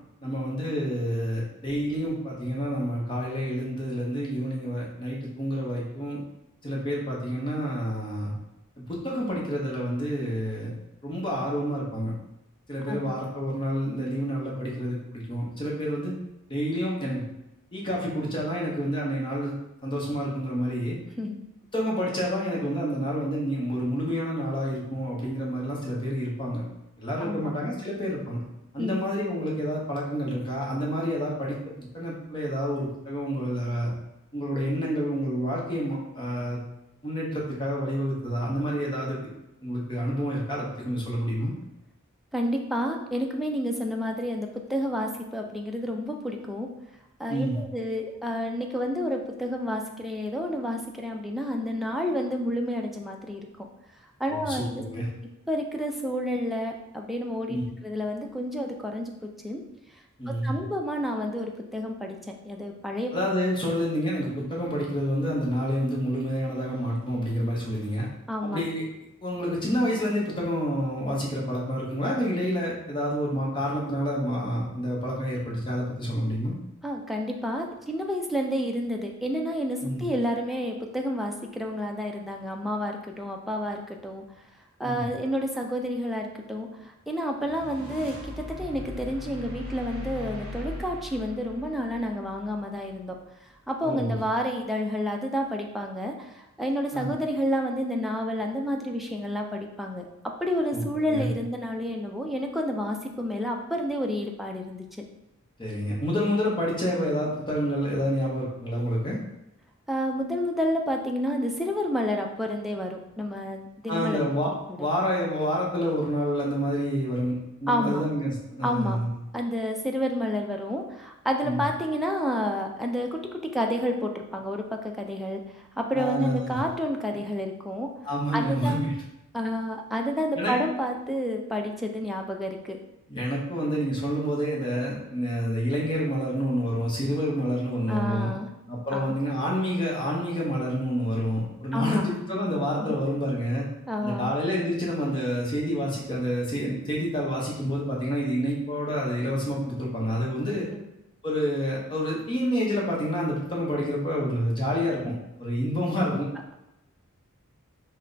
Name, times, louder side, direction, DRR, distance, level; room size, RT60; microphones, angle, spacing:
voice 1, 0.2-6.2 6.6-8.3 8.8-10.7 11.0-12.1 12.7-16.1 16.5-17.2 17.7-19.5 19.8-21.0 21.7-26.6 27.0-28.4 28.7-33.9 34.3-36.6 37.0-39.2 39.6-41.5 47.3-47.6 54.3-55.1 57.5-57.6 60.2-60.5 63.1-68.1 68.4-68.8 69.2-76.5 79.8-80.0 84.8-85.0 93.8-94.2 96.9-97.1 100.7-100.8 101.1-101.3 105.6-109.2 113.9-114.5 114.8-117.3 117.6-119.1 121.4-121.6 125.9-126.6 128.0-128.9 130.3-130.5 133.1-138.3 138.7-143.7 144.0-150.7 151.2-155.1 155.4-156.3, equal, 25° left, -4 dB, 0.8 m, -28 dB
voice 2, 27.2-27.5 28.8-29.0 42.3-46.7 47.2-53.7 54.2-55.0 55.5-59.1 59.4-59.6 60.3-63.1 68.3-68.6 76.8-84.2 84.8-93.2 93.7-100.1 100.4-104.9 109.9-114.2 114.8-114.9 117.7-118.0 118.6-119.0 119.3-125.4 125.8-127.9 128.3-128.8 129.3-132.8 137.9-138.5 138.9-139.2 141.7-142.0 142.8-142.9 143.9-144.3 156.0-156.2, equal, ahead, 0 dB, 0.3 m, -30 dB
sound 1, 87.4-92.7, left 1 dB, 25° right, 1.1 m, -39 dB
3.3 x 2.1 x 3.9 m, 0.91 s
head